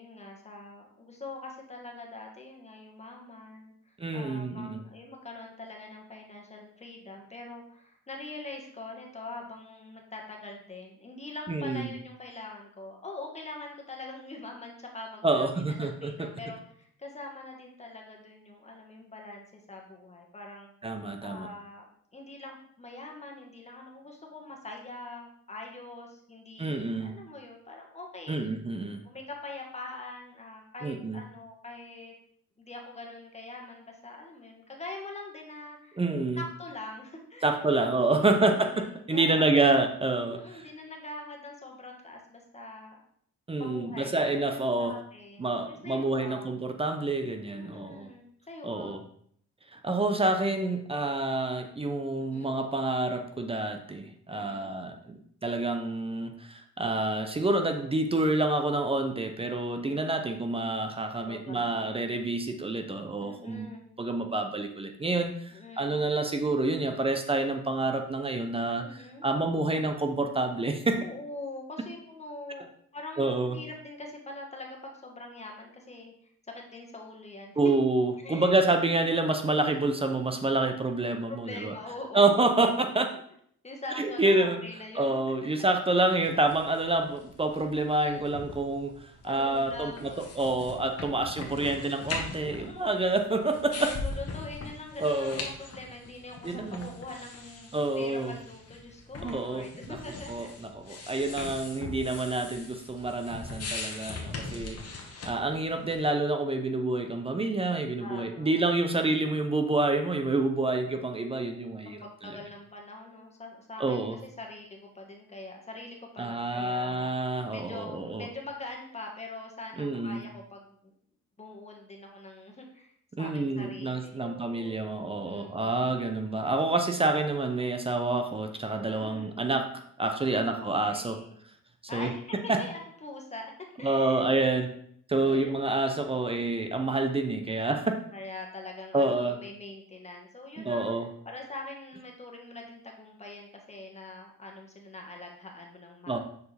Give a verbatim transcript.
Yun nga sa gusto ko kasi talaga dati yun nga yumaman, ah, Mm, mag mm. yung magkaroon talaga ng financial freedom pero na-realize ko nito habang nagtatagal din, hindi lang pala Mm. yun yung kailangan ko. Oo, kailangan ko talagang yumaman tsaka magkaroon Oo. ng financial freedom pero kasama na din talaga dun yung alam mo yung balanse sa buhay parang, Tama, tama. ah, hindi lang mayaman, hindi lang ano, gusto ko masaya, ayos, hindi Mm. alam mo yun parang okey, Mm, mm. may kapayapaan, ah, kahit Mm. ano, kahit hindi ako ganon kayaman basta alam mo yun, kagaya mo lang din na Mm. sakto lang. Sakto lang, oo. Mm, Hindi na oo, nag, ah oo. mm, 'di na naghahangad ng sobrang taas basta Mm, mabuhay basta lang enough, yun oo, sa'kin. ma Eh, sa'yo mamuhay ng ba? komportable ganyan, oo. Mm, sa'yo ba? Oo. Ako sa'kin, ah, yung mga Mm. pangarap ko dati, Mm. ah, talagang, ah, siguro nag-detour lang ako ng onti pero tingnan natin kung Go, makakamit go. mare-revisit ulit o kung Mm. kumbaga mababalik ulit. Ngayon, ano Mm. na lang siguro yun nga parehas tayo ng pangarap na ngayon na, Mm. ah, mamuhay ng komportable. Oo, kasi ano, parang Oo. mahirap din kasi pala talaga 'pag sobrang yaman kasi sakit din sa ulo yan. Oo, kumbaga sabi nga nila mas malaki bulsa mo, mas malaki problema mo, 'di ba? Problema, oo. Yung sakto lang Yun, okey na yun. oo, yung sakto lang, yung tamang ano lang poproblemahin ko lang kung, ah, tum Magulang. matu oo, at tumaas yung kuryente ng konti, yung mga ganon. Mm, lulutuin yun lang ganun lang Oo. yung problema hindi na yung Yun kusang lang. pagkukuha ng pera Oo. panluto, Diyos ko Oo, Lord. naku po, naku po. Ayun na ngang hindi naman natin gustong maranasan talaga ano kasi, ah, ang hirap din lalo na kung may binubuhay kang pamilya, may binubuhay Tama. hindi lang yung sarili mo yung bubuhayin mo, yung may bubuhayin ka pang iba, yun yung mahirap Kapag tagal talaga. ng panahon 'no, sa sa'kin Oo. kasi sarili ko pa din kaya sarili ko pa lang kaya Ah, oo, medyo oo. medyo magaan pa pero sana Mm. makaya ko 'pag bumuo na din ako ng sa'king Mm, ng sarili, ng pamilya mo, oo. oo. Mm. Ah, ganun ba? Ako kasi sa'kin naman may asawa ako tsaka dalawang Hmm. anak, actually anak ko aso. Okey. So Ay, ako pusa. Oo, ayan. So yung Mm. mga aso ko, eh, ang mahal din, eh, kaya Kaya talagang ano 'no, Oo. may maintenance. So yun, ah, Oo. para sa'kin maituring mo na din tagumpay yan kasi na ano mo sila, naalagaan mo ng O maayos.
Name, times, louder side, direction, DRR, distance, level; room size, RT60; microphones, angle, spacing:
voice 1, 0.0-20.7 21.2-21.9 22.1-28.5 29.0-32.1 32.6-36.0 36.3-39.8 40.3-43.0 43.6-46.5 47.5-49.0 52.2-52.5 54.3-54.7 59.7-60.1 61.2-61.9 63.2-63.9 65.5-65.9 68.8-69.3 70.9-72.7 72.9-77.6 78.2-78.6 81.3-82.4 83.6-85.2 88.0-88.2 89.2-90.2 91.0-91.4 92.4-92.9 93.8-100.5 104.0-104.4 108.0-108.6 112.0-117.1 117.5-120.9 121.4-122.9 123.2-124.9 125.3-126.0 128.7-129.4 130.2-131.3 131.9-133.5 133.8-134.7 135.2-135.6 138.1-146.2, left 2 dB, 20° left, 1 dB, 1.5 m, -44 dB
voice 2, 4.0-4.8 11.5-11.9 15.2-16.1 20.8-21.5 26.6-27.1 28.3-29.0 30.8-31.2 36.0-36.4 37.4-40.7 43.5-44.9 45.4-48.1 48.6-49.0 49.7-63.7 64.0-68.8 69.2-71.0 73.2-73.6 77.6-81.7 82.1-83.1 84.0-84.6 84.9-93.9 95.0-95.5 96.4-96.9 97.7-98.3 99.2-100.0 100.3-104.8 105.2-112.4 113.8-114.2 116.2-118.3 119.8-120.2 123.2-129.7 130.0-131.2 131.9-132.1 132.5-132.6 133.8-134.7 135.1-138.0 138.9-139.4 140.6-141.1 146.1-146.2, right 2 dB, 20° right, 6 dB, 0.7 m, -28 dB
sound 1, 86.2-106.0, left 3 dB, 55° left, 1.4 m, -41 dB
6.6 x 4.6 x 3.4 m, 0.65 s
cardioid pair, 90°, 30 cm